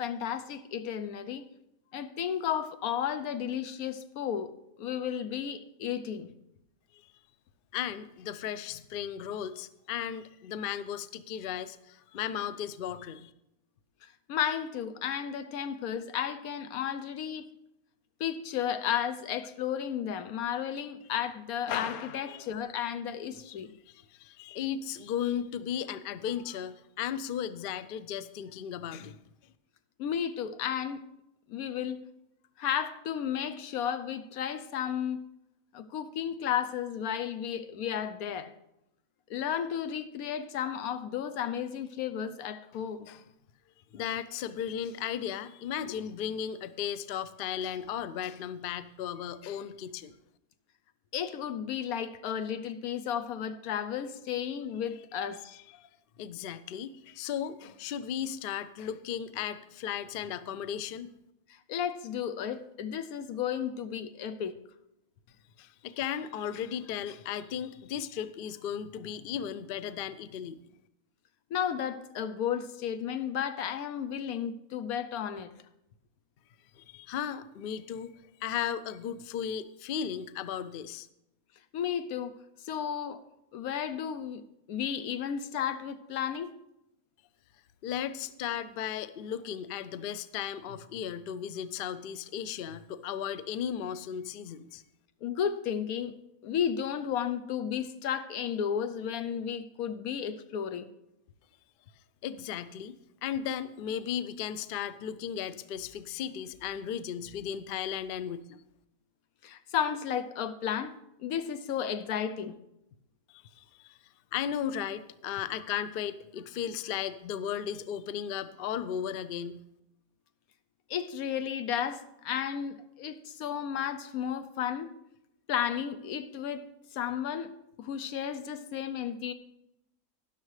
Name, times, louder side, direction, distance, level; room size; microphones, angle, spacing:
voice 1, 0.0-1.4 1.9-6.3 14.0-17.4 18.2-23.7 30.0-31.0 31.5-32.0 32.6-35.2 35.7-38.5 39.3-43.1 45.9-46.0 51.1-55.6 61.7-64.5 71.5-75.5 81.7-82.3 82.6-83.2 83.5-84.4 84.7-86.5 95.2-96.1 96.4-100.9 109.4-110.9 111.2-112.6 120.9-124.9 125.5-126.6 126.9-127.5 127.8-129.3, left 9 dB, 85° left, 1.1 m, -33 dB
voice 2, 7.7-13.3 22.3-22.5 23.9-29.2 43.1-43.2 43.9-50.1 55.7-55.9 56.2-61.1 65.6-70.6 76.7-78.1 78.4-81.1 87.8-94.8 102.2-103.0 103.2-108.6 113.3-114.0 114.3-119.6, left 9 dB, 65° left, 0.5 m, -36 dB
13.0 x 10.5 x 3.2 m
omnidirectional pair, 1.5 m